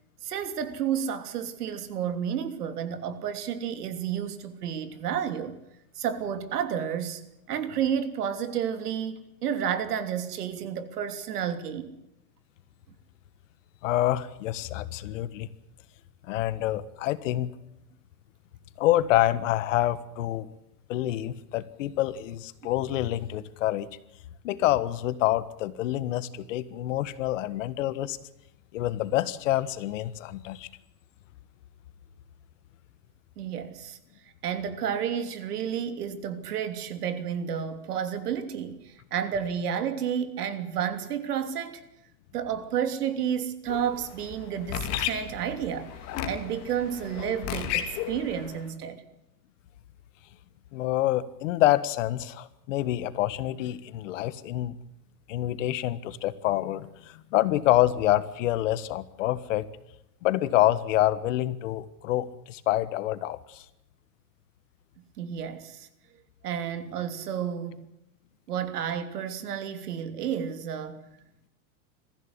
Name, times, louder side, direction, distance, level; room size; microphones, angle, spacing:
voice 1, 0.2-5.6 5.9-7.2 7.5-11.9 33.4-34.0 34.4-41.8 42.3-46.0 46.3-49.0 65.0-65.9 66.4-67.9 68.5-71.0, right 8 dB, 75° right, 3.2 m, -31 dB
voice 2, 13.8-15.5 16.3-17.5 18.8-20.5 20.9-23.9 24.4-28.2 28.7-30.7 50.7-54.8 55.3-59.7 60.2-63.7, left 14 dB, 55° left, 1.5 m, -27 dB
sound 1, 43.7-48.6, left 10 dB, 30° left, 2.7 m, -34 dB
22.5 x 15.0 x 9.8 m
supercardioid pair, 155°, 46 cm